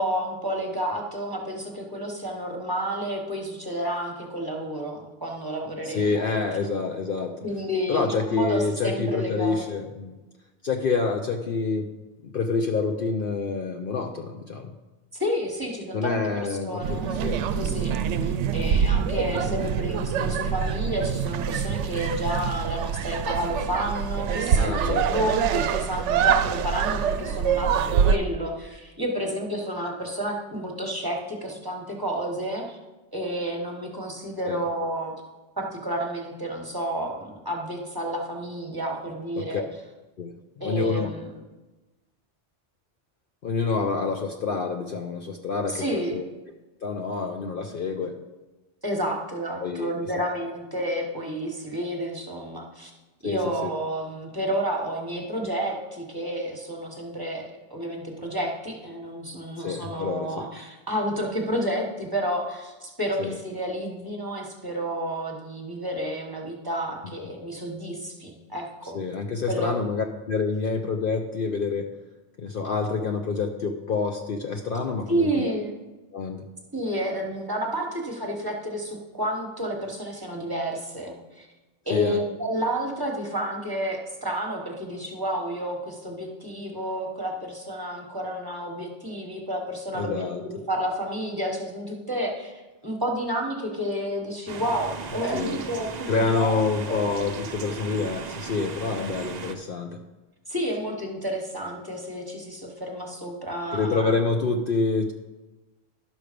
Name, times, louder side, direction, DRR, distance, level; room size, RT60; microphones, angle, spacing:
voice 1, 0.0-6.2 7.4-9.8 15.1-32.8 33.1-35.1 35.6-39.6 40.6-41.3 45.7-46.1 48.8-52.9 53.2-69.0 69.5-69.7 75.1-75.7 76.7-81.5 81.9-96.6 96.9-97.0 100.5-104.2, equal, 20° right, 0 dB, 1.2 m, -30 dB
voice 2, 5.8-7.4 7.9-10.2 10.6-11.9 12.2-14.7 15.9-17.5 24.5-25.1 34.5-34.6 39.4-39.7 40.2-41.1 43.4-46.2 46.8-48.2 49.6-50.2 53.2-53.7 59.6-60.5 63.2-63.4 68.9-71.9 72.4-75.5 76.1-76.4 81.9-82.2 89.9-90.4 95.3-95.6 96.1-100.0 103.7-105.1, left 4 dB, 55° left, 4 dB, 0.7 m, -27 dB
sound 1, 16.8-28.2, right 8 dB, 75° right, 0.9 m, -25 dB
sound 2, 94.5-99.5, right 6 dB, 50° right, 0.5 m, -37 dB
11.0 x 6.3 x 5.1 m, 1.1 s
omnidirectional pair, 1.3 m